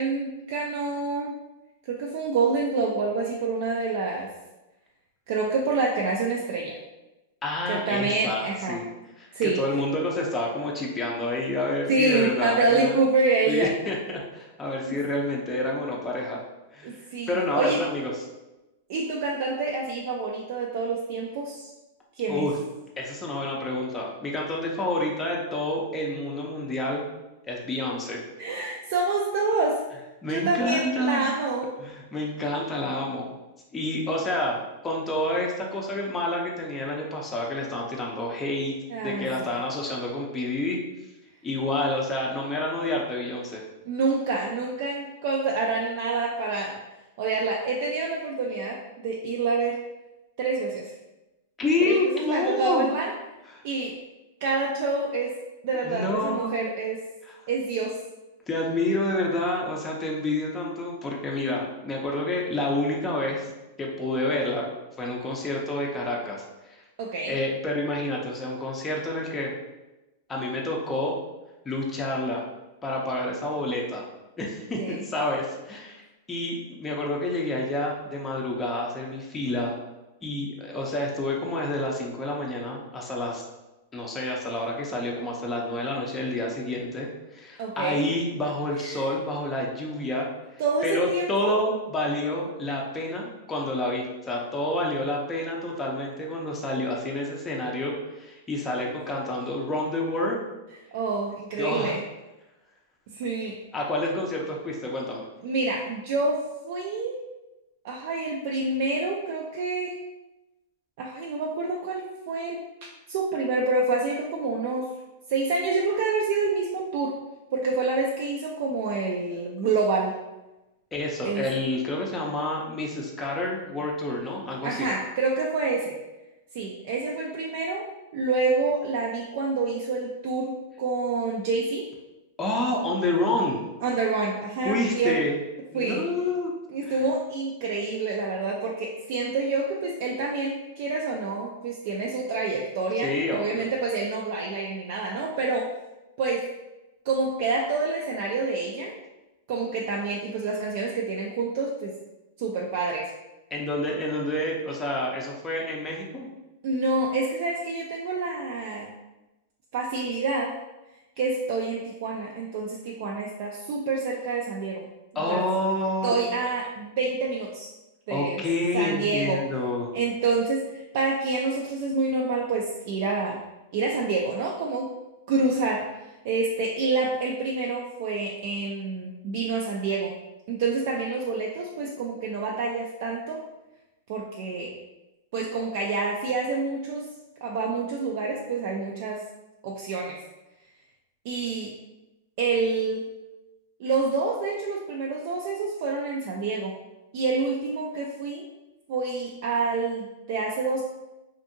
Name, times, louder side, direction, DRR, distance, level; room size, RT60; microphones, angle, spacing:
voice 1, 0.0-1.4 1.9-4.3 5.3-6.8 7.7-8.8 9.3-9.6 11.9-13.8 14.9-15.0 16.8-17.8 18.9-21.7 22.1-22.5 28.4-29.8 30.3-31.7 38.9-39.6 43.9-46.8 47.2-49.9 50.4-50.9 51.9-53.1 53.6-54.0 54.4-57.0 57.5-58.0 67.0-67.4 74.8-75.0 87.6-88.1 88.8-89.0 90.6-91.6 100.9-102.0 103.1-103.6 105.4-107.2 107.8-110.0 111.0-112.6 113.1-114.9 115.3-117.2 117.5-120.1 121.2-121.5 124.6-126.0 126.5-131.9 133.8-135.2 135.7-136.0 136.7-145.7 146.2-146.5 147.1-149.0 149.5-151.9 152.4-153.1 156.6-158.9 159.7-160.6 161.2-164.8 165.1-165.4 166.0-167.7 168.1-168.4 168.7-169.5 169.9-173.4 173.7-174.9 175.3-180.1 180.5-183.4 184.1-184.7 185.3-187.1 187.4-189.2 189.6-190.2 191.2-191.7 192.4-193.0 193.8-196.7 197.1-198.4 198.9-200.8, right 3 dB, 60° right, -1 dB, 0.3 m, -27 dB
voice 2, 7.4-8.9 9.2-13.0 13.5-16.4 16.7-16.9 17.3-18.1 22.3-22.6 23.0-27.0 27.5-28.2 30.2-31.3 31.8-33.3 33.7-38.7 39.0-40.8 41.4-43.6 51.6-52.9 53.5-53.6 55.8-56.6 57.2-57.4 58.5-63.5 63.8-64.7 65.0-66.4 67.2-69.5 70.3-71.2 71.6-72.4 72.8-74.1 74.4-76.0 76.3-79.8 80.2-83.4 83.9-90.3 90.8-100.4 101.6-102.0 103.7-105.2 120.9-124.9 132.4-133.6 134.6-135.3 135.7-136.5 136.9-137.0 143.0-143.6 153.5-156.3 165.1-166.2 168.1-169.9, left 1 dB, 15° left, -2 dB, 0.5 m, -28 dB
2.6 x 2.6 x 2.6 m, 1.0 s
hypercardioid pair, 135°, 0 cm